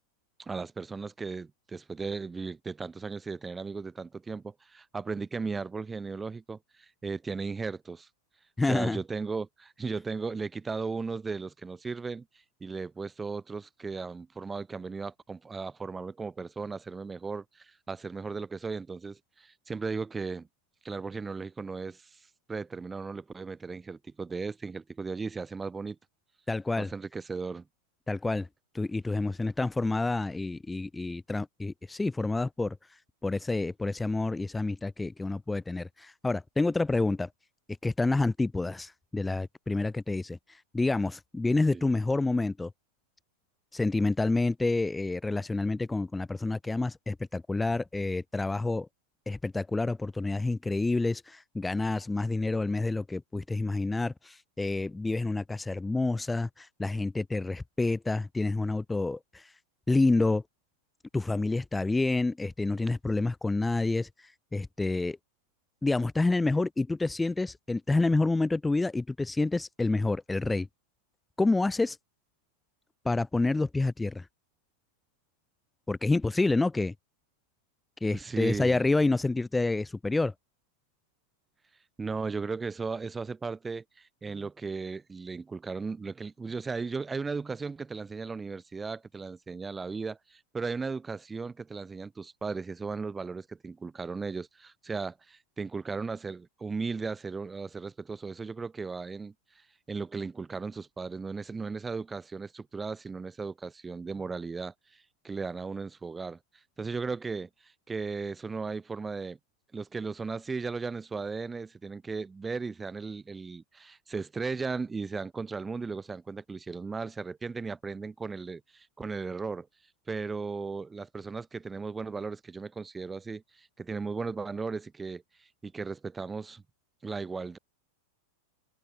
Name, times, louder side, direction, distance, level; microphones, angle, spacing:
voice 1, 0.4-8.1 8.7-12.2 12.6-20.5 20.8-22.2 22.5-26.0 26.8-27.6 41.7-41.8 78.1-78.9 82.0-106.4 106.8-109.4 109.7-119.7 120.1-126.6 127.0-127.6, right 4 dB, 15° right, 2.5 m, -36 dB
voice 2, 8.6-9.0 26.5-26.9 28.1-28.5 28.7-32.8 33.2-37.3 37.8-42.7 43.7-48.9 49.3-59.5 59.9-60.4 61.1-65.2 65.8-70.7 71.4-72.0 73.1-74.3 75.9-76.9 78.0-80.3, left 3 dB, 10° left, 2.1 m, -28 dB
figure-of-eight pair, 90°, 0 cm